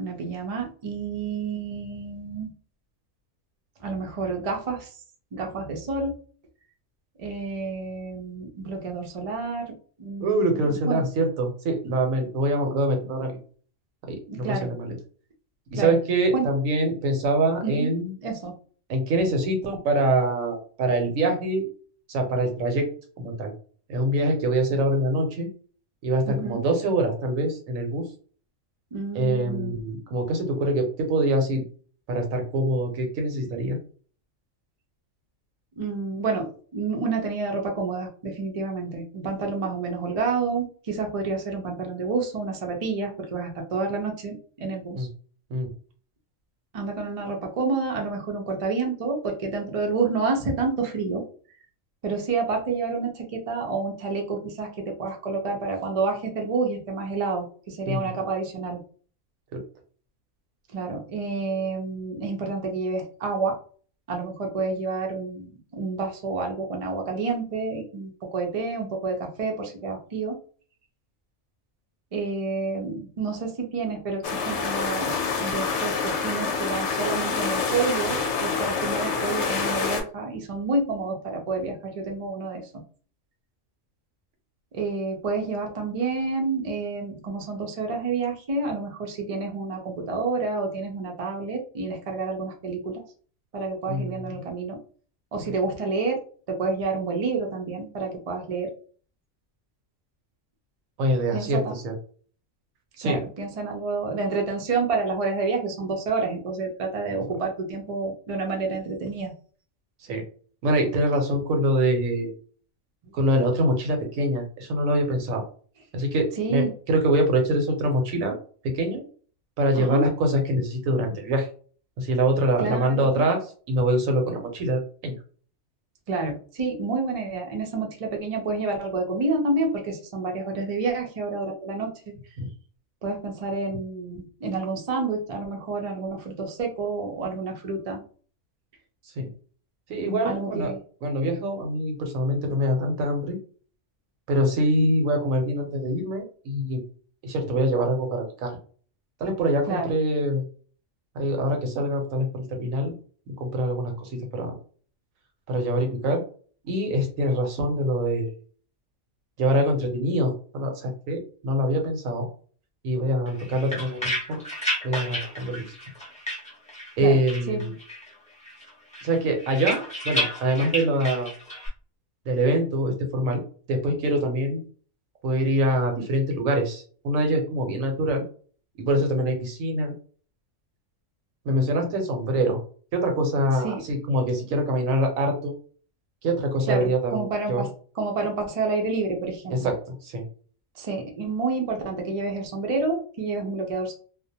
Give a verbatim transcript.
una pijama y a lo mejor gafas, gafas de sol, eh, bloqueador solar. Uh, bloqueador solar, bueno. Cierto. Sí, lo voy a, lo voy a meter ahora mismo. Ahí, lo claro. puse en la maleta. Y claro. sabes que bueno, también pensaba en eso. En qué necesito para, para el viaje, o sea, para el trayecto como tal. Es un viaje que voy a hacer ahora en la noche y va a estar uh-huh. como doce horas tal vez en el bus. Uh-huh. Eh, como ¿qué se te ocurre? ¿Qué, qué podría hacer para estar cómodo? ¿Qué, qué necesitaría? Mm, bueno, una tenida de ropa cómoda, definitivamente. Un pantalón más o menos holgado, quizás podría ser un pantalón de buzo, unas zapatillas, porque vas a estar toda la noche en el bus. Mm, mm. Anda con una ropa cómoda, a lo mejor un cortaviento, porque dentro del bus no hace tanto frío, pero sí aparte llevar una chaqueta o un chaleco quizás que te puedas colocar para cuando bajes del bus y esté más helado, que sería mm. una capa adicional. Cierto. Claro, eh, es importante que lleves agua, a lo mejor puedes llevar un, un vaso o algo con agua caliente, un poco de té, un poco de café por si te da frío. Eh, no sé si tienes, pero existen como de estos vestidos que van solamente en el cuello, porque al final el cuello también viaja y son muy cómodos para poder viajar. Yo tengo uno de esos. Eh, puedes llevar también, eh, como son doce horas de viaje, a lo mejor si tienes una computadora o tienes una tablet y descargar algunas películas para que puedas ir viendo en el camino. O si te gusta leer, te puedes llevar un buen libro también para que puedas leer. Oye, de acierto, cierto. Sí. Claro, piensa en algo de entretención para las horas de viaje, son doce horas, entonces trata de ocupar tu tiempo de una manera entretenida. Sí. Bueno, y tienes razón con lo de con lo de la otra mochila pequeña, eso no lo había pensado. Así que sí. me, creo que voy a aprovechar esa otra mochila pequeña para llevar uh-huh. las cosas que necesite durante el viaje. Así la otra la, claro. la mando atrás y me voy solo con la mochila pequeña. Claro, sí, muy buena idea. En esa mochila pequeña puedes llevar algo de comida también, porque si son varias horas de viaje, ahora durante la noche, puedes pensar en, en algún sándwich, a lo mejor algunos frutos secos o alguna fruta. Sí. Sí, igual cuando, que... cuando viajo, a mí personalmente no me da tanta hambre, pero sí voy a comer bien antes de irme y es cierto, voy a llevar algo para picar. Tal vez por allá claro. compré, ahora que salga, tal vez por el terminal, comprar algunas cositas para, para llevar y picar. Y es, tienes razón de lo de llevar algo entretenido. Bueno, ¿sabes qué? No lo había pensado y voy a tocarlo con mi hijo. Voy a dejarlo listo. Eh, sí. O sea que allá, bueno, además de la, del evento este formal, después quiero también poder ir a diferentes lugares. Uno de ellos es como bien natural y por eso también hay piscina. Me mencionaste el sombrero. ¿Qué otra cosa, sí. así como que si quiero caminar harto, qué otra cosa claro, debería como para, un como para un paseo al aire libre, por ejemplo? Exacto, sí. Sí, es muy importante que lleves el sombrero, que lleves un bloqueador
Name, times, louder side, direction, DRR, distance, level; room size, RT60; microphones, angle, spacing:
voice 1, 0.0-2.5 3.8-4.9 5.3-6.1 7.2-9.7 10.0-11.0 14.3-14.7 15.7-15.9 16.3-16.5 17.6-17.9 18.2-18.5 26.3-26.6 28.9-29.8 35.8-45.1 46.7-51.2 52.0-58.8 60.7-63.6 64.1-70.4 72.1-82.6 84.7-93.0 93.5-94.8 95.3-96.2 96.5-98.7 101.3-101.7 103.0-109.3 116.4-116.7 119.7-120.0 122.6-123.2 126.1-131.9 133.0-138.0 140.2-140.8 149.7-149.9 167.0-167.1 167.5-167.7 183.6-183.8 186.7-187.7 188.0-189.7 190.8-193.9, right 4 dB, 45° right, 2 dB, 0.4 m, -29 dB
voice 2, 10.2-13.3 14.1-15.0 15.7-18.1 18.9-21.7 22.1-22.9 23.2-23.5 23.9-25.5 26.0-28.0 29.1-31.6 32.1-33.8 45.0-45.1 45.5-45.7 57.9-58.1 59.5-59.6 93.9-94.5 95.5-95.6 101.0-101.9 103.0-103.2 107.1-107.4 110.0-110.2 110.6-112.3 113.1-115.5 115.9-118.4 118.6-119.0 119.6-121.5 122.0-125.1 132.4-132.5 139.2-139.3 139.9-140.7 141.0-143.4 144.3-146.8 147.2-148.6 149.2-150.4 151.1-152.9 153.3-154.6 155.5-156.2 156.6-158.3 159.4-162.3 162.8-164.4 164.8-165.7 167.0-167.7 169.0-171.3 172.3-173.4 173.7-174.6 175.2-178.2 178.8-179.9 181.4-182.6 182.9-185.5 186.2-187.6 189.5-189.8 190.1-190.2, right 1 dB, 85° right, 4 dB, 1.1 m, -24 dB
sound 1, 74.2-80.0, left 5 dB, 65° left, 0.8 m, -27 dB
sound 2, 163.3-167.0 167.3-168.1 168.4-171.7, equal, 5° left, 0.6 m, -31 dB
2.5 x 2.1 x 2.7 m, 0.42 s
omnidirectional pair, 1.4 m